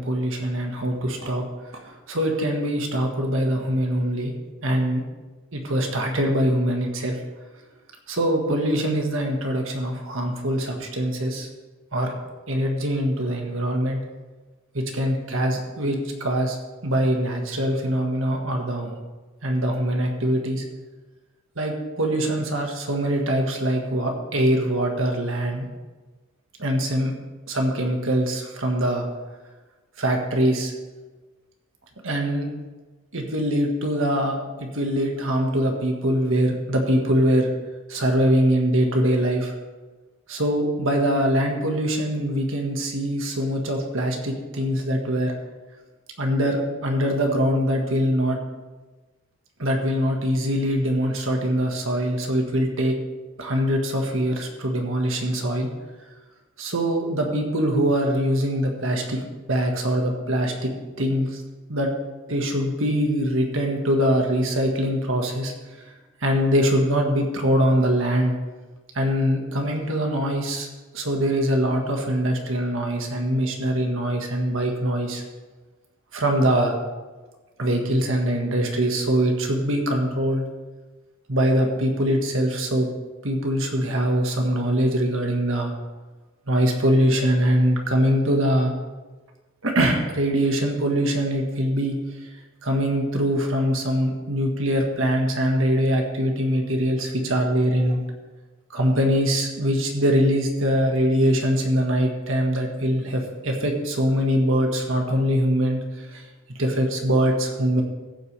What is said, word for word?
pollution and how to stop. So it can be stopped by the human only, and it was started by human itself. So pollution is the introduction of harmful substances or energy into the environment, which can cause which caused by natural phenomena or the and the human activities. Like pollutions are so many types, like wa- air, water, land, and some some chemicals from the factories, and it will lead to the it will lead harm to the people where the people were surviving in day to day life. So by the land pollution we can see so much of plastic things that were under under the ground, that will not that will not easily demonstrate in the soil, so it will take hundreds of years to demolish in soil. So the people who are using the plastic bags or the plastic things, that they should be returned to the recycling process, and they should not be thrown on the land. And coming to the noise, so there is a lot of industrial noise and machinery noise and bike noise from the vehicles and the industries, so it should be controlled by the people itself. So people should have some knowledge regarding the noise pollution. And coming to the radiation pollution, it will be coming through from some nuclear plants and radioactivity materials which are there in companies, which they release the radiations in the night time, that will have affect so many birds, not only human. It affects birds,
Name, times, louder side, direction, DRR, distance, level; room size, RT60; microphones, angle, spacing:
voice 1, 0.0-1.4 1.7-4.3 4.6-5.0 5.5-7.2 8.1-11.5 11.9-12.1 12.5-14.0 14.7-16.6 16.8-19.0 19.4-20.6 21.6-25.7 26.6-27.1 27.5-29.1 30.0-30.7 32.0-32.5 33.1-37.5 37.9-39.5 40.3-45.3 46.2-48.4 49.6-52.9 53.4-55.7 56.6-59.2 59.5-60.7 61.0-61.4 61.7-61.9 62.3-65.5 66.2-68.3 68.9-70.7 70.9-75.2 76.1-76.8 77.6-80.5 81.3-82.9 83.2-85.7 86.5-88.7 89.6-92.0 92.6-98.0 98.7-106.2 106.6-107.8, equal, 70° right, 2 dB, 1.7 m, -23 dB
14.5 x 8.3 x 3.4 m, 1.2 s
head